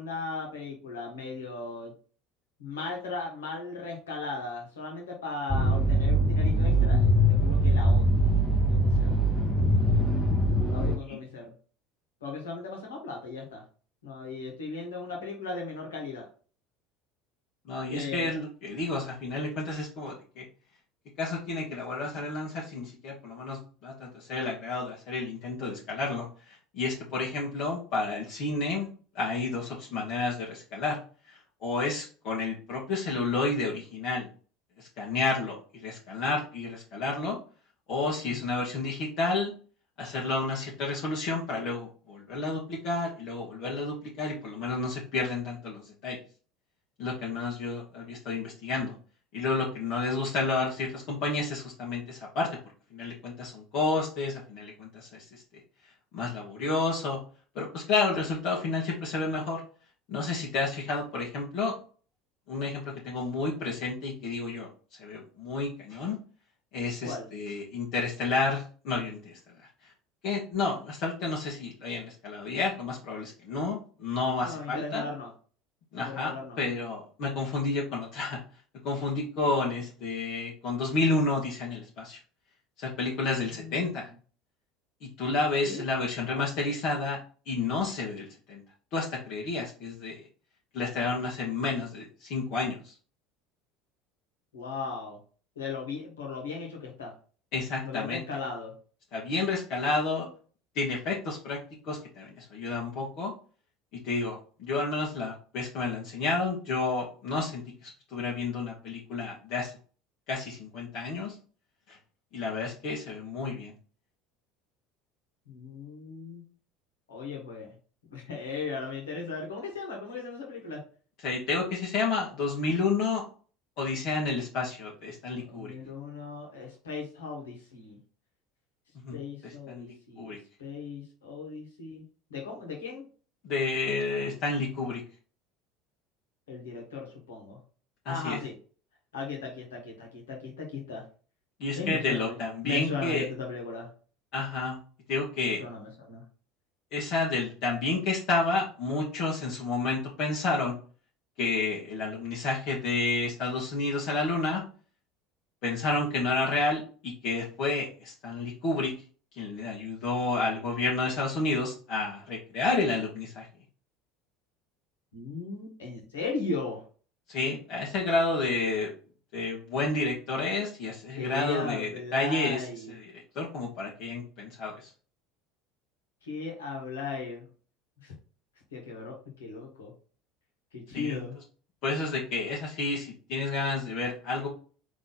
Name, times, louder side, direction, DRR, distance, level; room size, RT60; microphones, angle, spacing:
voice 1, 0.0-1.9 2.6-9.1 10.6-11.5 12.2-13.6 14.0-16.3 17.9-18.3 38.2-38.6 67.0-67.3 74.4-75.3 75.9-76.6 83.5-84.1 85.6-85.8 86.3-86.4 94.5-95.2 95.5-97.1 97.8-98.7 115.5-116.4 117.1-117.7 118.1-120.8 125.4-128.0 129.1-130.3 130.6-132.0 132.3-133.1 136.5-137.6 138.1-138.5 139.1-141.0 141.8-143.9 145.4-146.2 165.1-166.8 171.2-172.9 176.2-177.5 178.0-178.1 178.7-179.9 180.7-181.4, left 4 dB, 90° left, 0 dB, 1.5 m, -37 dB
sound 1, 5.5-11.0, equal, 5° left, 0.8 m, -23 dB
voice 2, 17.7-20.4 21.2-28.9 29.1-31.0 31.3-34.3 34.8-37.4 37.9-39.5 40.0-46.2 47.0-48.9 49.3-52.5 52.9-55.4 56.1-57.2 57.5-59.6 60.1-61.7 62.5-64.7 65.0-66.2 66.7-69.5 70.2-75.0 75.9-78.4 78.8-82.2 82.8-84.1 85.0-87.2 87.4-88.6 88.9-90.2 90.7-92.9 97.5-98.2 99.1-100.3 100.7-101.6 101.8-103.3 104.0-109.7 110.3-111.3 111.9-112.0 112.3-113.7 121.2-123.2 123.8-125.7 129.0-129.9 130.2-130.4 133.4-135.0 138.0-138.4 141.6-143.3 144.3-144.8 145.1-145.6 146.9-150.8 151.4-154.6 155.6-158.9 159.4-163.4 167.3-168.9 169.3-174.9 180.9-181.2 181.8-184.5, left 3 dB, 60° left, -3 dB, 1.4 m, -30 dB
3.8 x 3.1 x 4.0 m, 0.39 s
hypercardioid pair, 80°, 0 cm